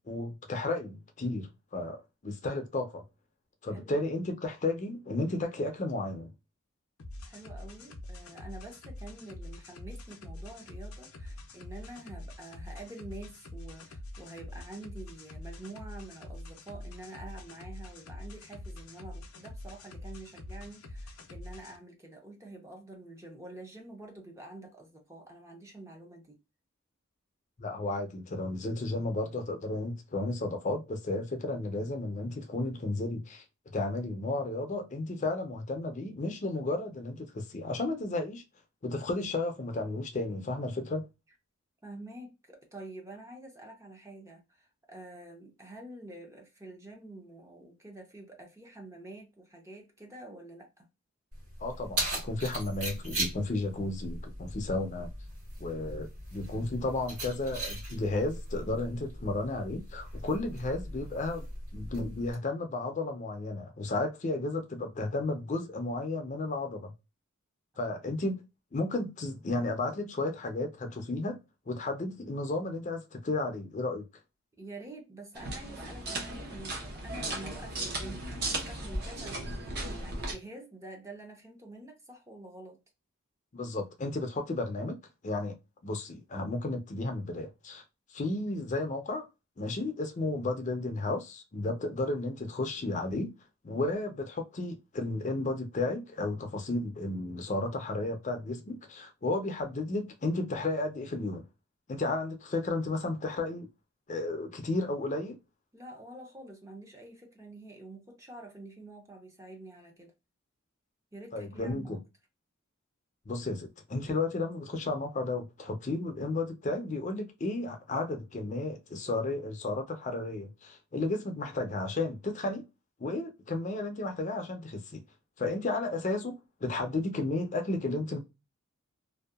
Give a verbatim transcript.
وبتحرقي كتير فبيستهلك طاقة، حلو فبالتالي انت بتحتاجي ان انت تاكلي اكل معين. حلو قوي. آه، انا بس كان اللي محمسني في موضوع الرياضه ان انا هبقى هقابل ناس و- وهيبقى عندي مجموعه من الاصدقاء ان انا العب معاها ويبقى عندي حافز ان انا اروح. ده بصراحه اللي كان مشجعني ان انا اعمل كده. قلت هيبقى افضل من الجيم، ولا الجيم برضو بيبقى عندك اصدقاء؟ انا ما عنديش المعلومه دي. لا هو عادي، انت لو نزلت جيم برضه هتقدري ان انت تكوني صداقات، بس هي الفكره ان لازم ان انت تكوني بتنزلي بتعملي نوع رياضه انت فعلا مهتمه بيه، مش لمجرد ان انت تخسيه عشان ما تزهقيش وتفقدي الشغف وما تعملوش تاني. فاهمه الفكره؟ فهماك. طيب أنا عايزة أسألك على حاجة. أم، هل في الجيم وكده في بقى في حمامات وحاجات كده ولا لأ؟ اه طبعا بيكون في حمامات وبيكون في جاكوزي وبيكون في ساونا، وبيكون في طبعا كذا جهاز تقدري انت تتمرني عليه، وكل جهاز بيبقى بي- بيهتم بعضلة معينة، وساعات في أجهزة بتبقى بتهتم بجزء معين من العضلة. فانت ممكن تز... يعني ابعت لك شوية حاجات هتشوفيها وتحددي النظام اللي انت عايزة تبتدي عليه. ايه رأيك؟ يا ريت. بس أنا عايزة أسألك على حاجة كمان. طب أنا لما أبقى في الجيم هستفاد من كذا يعني جهاز؟ ده ده اللي أنا فهمته منك، صح ولا غلط؟ بالظبط، انت بتحطي برنامج. يعني بصي آه، ممكن نبتديها من البدايه. في زي موقع ماشي اسمه بادي بيلدينج هاوس، ده بتقدري ان انت تخشي عليه وبتحطي الان بادي بتاعك او تفاصيل السعرات الحراريه بتاعت جسمك، وهو بيحدد لك انت بتحرقي قد ايه في اليوم. انت عندك فكره انت مثلا بتحرقي آه، كتير او قليل؟ لا ولا خالص، ما عنديش أي فكرة نهائي، وما كنتش أعرف إن في موقع بيساعدني على كده. يا ريت طيب تحكيلي جميل عنه جدا. أكتر. بص يا ستي، انت دلوقتي لما بتخش على الموقع ده وبتحطي له الانبادي بتاعك بيقول لك ايه عدد الكميات السعريه السعرات الحراريه اللي جسمك محتاجها عشان تتخني، وايه الكميه اللي انت محتاجاها عشان تخسي. فانت على اساسه بتحددي كميه اكلك اللي انت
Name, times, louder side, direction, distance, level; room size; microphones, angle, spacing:
voice 1, 0.1-3.0 3.6-6.3 27.6-33.4 33.7-38.4 38.8-41.1 51.6-55.1 55.6-61.5 61.7-66.9 67.8-68.4 68.7-71.4 71.7-74.0 83.5-85.0 85.2-85.6 85.8-87.8 88.1-89.3 89.6-93.3 93.6-101.4 101.9-103.7 104.1-105.4 111.3-112.0 113.3-122.6 123.0-125.0 125.4-128.2, left 2 dB, 35° left, 0.4 m, -33 dB
voice 2, 3.7-4.0 7.3-26.4 41.8-50.9 74.6-82.8 105.7-110.1 111.1-112.0, right 2 dB, 15° right, 0.5 m, -47 dB
sound 1, 7.0-21.8, left 1 dB, 90° left, 0.5 m, -45 dB
Keys jangling, 51.3-62.3, right 1 dB, 90° right, 1.6 m, -39 dB
sound 2, 75.4-80.3, right 1 dB, 50° right, 0.7 m, -36 dB
2.7 x 2.2 x 2.2 m
head